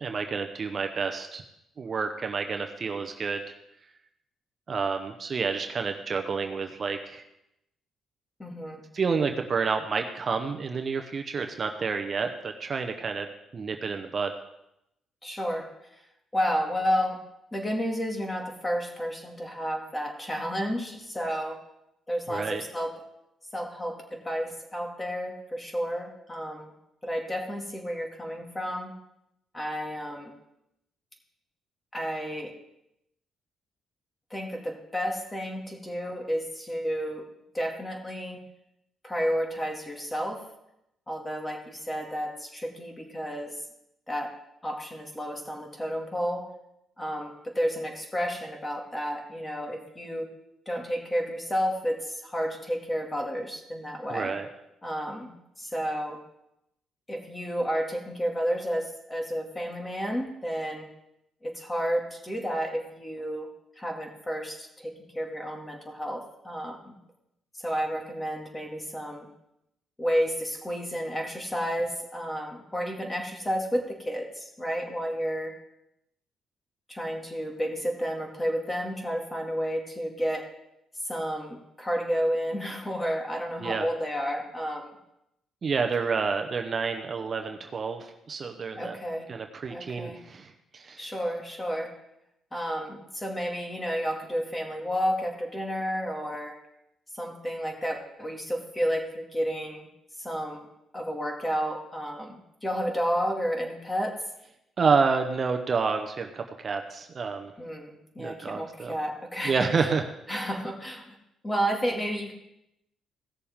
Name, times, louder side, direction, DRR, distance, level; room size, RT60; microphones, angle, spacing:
voice 1, 0.0-1.4 1.8-3.4 4.7-7.2 8.9-13.3 13.5-14.3 22.3-22.6 54.1-54.5 83.6-83.9 85.6-88.9 89.3-91.1 104.8-107.5 108.2-108.9 109.4-110.1, right 5 dB, 45° right, 5 dB, 0.9 m, -29 dB
voice 2, 8.4-8.8 15.2-15.7 16.3-17.2 17.5-21.6 22.1-23.0 23.5-26.7 27.0-28.9 29.5-30.3 31.9-32.5 34.3-37.2 37.5-38.4 39.0-40.4 41.1-43.5 44.1-44.3 44.6-46.5 47.0-50.3 50.7-54.3 54.8-56.2 57.1-60.9 61.4-63.5 63.8-66.9 67.5-69.3 70.0-75.5 76.9-80.4 81.0-84.9 88.7-89.3 89.7-90.2 91.0-91.9 92.5-96.6 97.1-99.9 100.2-100.6 100.9-104.2 107.6-109.9 110.3-111.2 111.4-112.3, equal, 15° left, 2 dB, 2.2 m, -31 dB
16.5 x 6.7 x 3.6 m, 0.83 s
cardioid pair, 90°, 0 cm